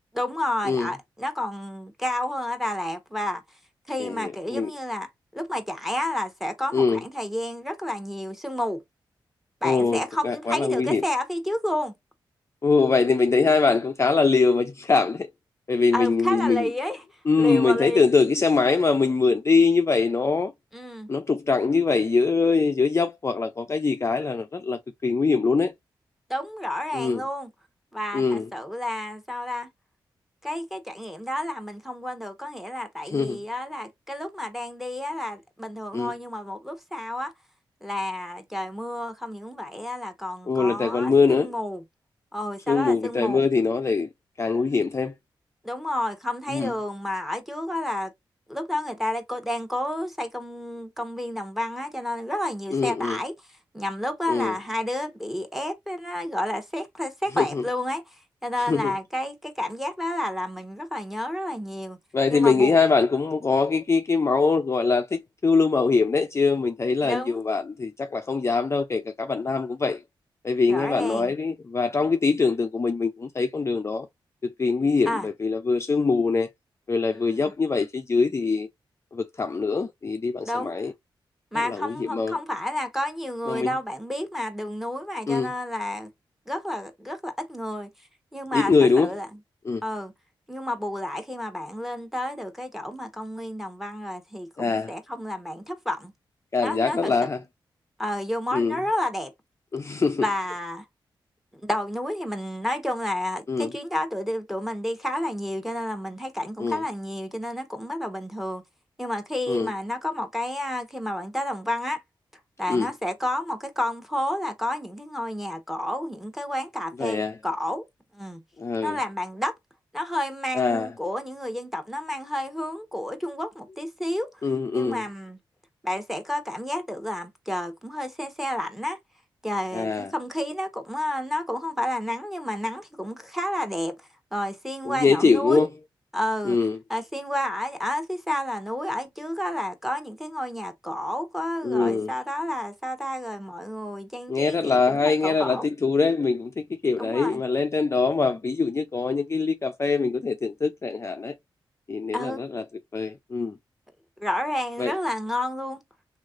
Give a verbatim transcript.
Đúng rồi, ở Ừm. nó còn cao hơn ở Đà Lạt và khi Hiểu, mà, hiểu, kiểu, giống ừm. như là, lúc mà chạy á là sẽ có một Ừm. khoảng thời gian rất là nhiều sương mù, bạn Ồ, sẽ cũng không khá quá là thấy được nguy cái hiểm. xe ở phía trước luôn. Ồ, vậy thì mình thấy hai bạn cũng khá là liều và dũng cảm đấy. Bởi vì Ừ, mình khá mình là mình lì ấy, ừm, liều và mình thấy tưởng lì. tượng cái xe máy mà mình mượn đi như vậy nó Ừm. nó trục trặc như vậy giữa giữa dốc hoặc là có cái gì cái là rất là cực kỳ nguy hiểm luôn ấy. Đúng, rõ ràng Ừm. luôn. Và thật Ừm. sự là, sao ta, cái cái trải nghiệm đó là mình không quên được. Có nghĩa là tại vì á là cái lúc mà đang đi á là bình thường thôi, Ừm. nhưng mà một lúc sau á là trời mưa, không những vậy á là còn Ồ, là trời có còn mưa nữa. sương mù, ừ, sau Sương đó là mù với sương trời mưa mù. thì nó lại càng nguy hiểm thêm. Đúng rồi, không thấy Ừm. đường mà ở trước á là lúc đó người ta đang cố đang cố xây công công viên Đồng Văn á, cho nên rất là nhiều xe Ừm, ừm. tải. Nhằm lúc á là Ừm. hai đứa bị ép á, nó, gọi là, xét th xét xoẹt luôn ấy, cho nên là cái cái cảm giác đó là làm mình rất là nhớ rất là nhiều. Vậy thì Nhưng mà mình nghĩ buồn hai bạn cũng có cái cái cái máu, gọi là, thích phiêu lưu mạo hiểm đấy, chứ mình thấy là nhiều Đúng. bạn thì chắc là không dám đâu, kể cả các bạn nam cũng vậy. Tại vì nghe Rõ bạn ràng. nói đấy và trong cái trí tưởng tượng của mình, mình cũng thấy con đường đó cực kỳ nguy hiểm, À. bởi vì là vừa sương mù nè, rồi lại vừa Ừm. dốc như vậy, phía dưới thì vực thẳm nữa, thì đi bằng xe Đúng. máy rất Mà là nguy không hiểm mà không phải là có nhiều mà người đâu, mình bạn biết mà, đường núi mà, cho Ừm. nên là rất là rất là ít người. Nhưng Ít mà người, thật đúng sự không? là Ừm. ừ, nhưng mà bù lại khi mà bạn lên tới được cái chỗ mà công viên Đồng Văn rồi thì cũng À. sẽ không làm bạn thất vọng. Cảm Nó giác nó rất thực sự là ờ, vô mó nó ừm. rất là đẹp. Và đồi núi thì mình nói chung là cái Ừm. chuyến đó tụi đi tụi mình đi khá là nhiều, cho nên là mình thấy cảnh cũng khá Ừm. là nhiều, cho nên nó cũng rất là bình thường. Nhưng mà khi Ừm. mà nó có một cái, a, khi mà bạn tới Đồng Văn á, là nó Ừm. sẽ có một cái con phố là có những cái ngôi nhà cổ, những cái quán cà Vậy phê à? cổ, ừm, nó Ừ. làm bằng đất, nó hơi mang À. của những người dân tộc, nó mang hơi hướng của Trung Quốc một tí xíu. Ừm, Nhưng ừm. mà bạn sẽ có cảm giác được là trời cũng hơi se se lạnh á, trời cái À. không khí nó cũng, ơ, nó cũng hông phải là nắng nhưng mà nắng thì cũng khá là đẹp. Rồi xuyên Cũng qua dễ ngọn chịu, đúng núi không? ừ, Ừm. ờ, xuyên qua ở ở phía sau là núi, ở trước á là có những cái ngôi nhà cổ, có rồi Ừm. sau đó là, sao ta, rồi mọi người trang Nghe trí rất vậy là cũng hơi hay, nghe cổ rất là cổ. thích thú đấy, mình cũng thích cái kiểu Đúng đấy. rồi. Mà lên trên đó mà ví dụ như có những cái ly cà phê mình có thể thưởng thức chẳng hạn ấy, thì nếu là Ừ. rất là tuyệt vời. Ừm. Rõ ràng rất Vậy là ngon luôn.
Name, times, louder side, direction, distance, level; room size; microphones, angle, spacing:
voice 1, 0.1-3.4 3.9-5.1 5.3-8.8 9.6-11.9 15.9-17.0 17.4-18.0 20.7-21.1 26.3-27.5 27.9-29.7 30.4-37.3 37.8-41.8 42.3-43.4 45.6-48.1 48.5-53.3 53.7-58.2 58.4-62.0 62.3-62.8 67.0-67.4 70.7-71.3 75.1-75.3 80.4-80.7 81.5-86.1 86.5-87.9 88.3-89.3 89.8-90.1 90.5-96.1 96.6-97.1 98.0-99.3 100.2-100.9 101.5-108.6 109.0-112.0 112.6-117.9 118.1-118.4 118.8-119.5 119.9-124.4 124.7-125.4 125.8-129.0 129.4-135.7 136.1-136.6 136.9-145.6 147.0-147.4 152.1-152.4 154.2-155.8, left 1 dB, 5° right, 1.0 m, -30 dB
voice 2, 4.0-4.7 6.7-7.0 9.6-11.0 12.6-15.3 15.7-16.7 17.3-20.5 21.1-25.7 26.9-27.2 28.1-28.4 33.1-33.4 35.9-36.1 40.5-41.5 42.7-44.1 44.4-45.1 46.5-46.7 52.7-53.2 54.3-54.5 57.3-57.6 58.7-58.9 62.1-70.0 70.4-74.1 74.4-76.5 76.9-78.7 79.1-80.9 81.5-82.4 83.5-83.7 85.3-85.5 88.5-89.1 89.6-89.8 94.6-94.9 96.5-97.4 98.5-98.8 99.7-100.2 103.5-103.7 106.6-106.8 109.5-109.7 112.7-112.9 117.0-117.4 118.6-119.0 120.5-120.9 124.4-125.0 129.7-130.1 134.9-135.7 136.5-136.8 141.6-142.1 144.3-151.3 151.9-152.6 152.9-153.6 154.8-154.9, left 4 dB, 30° left, 0.4 m, -23 dB
3.1 x 2.8 x 2.5 m
cardioid pair, 65°, 9 cm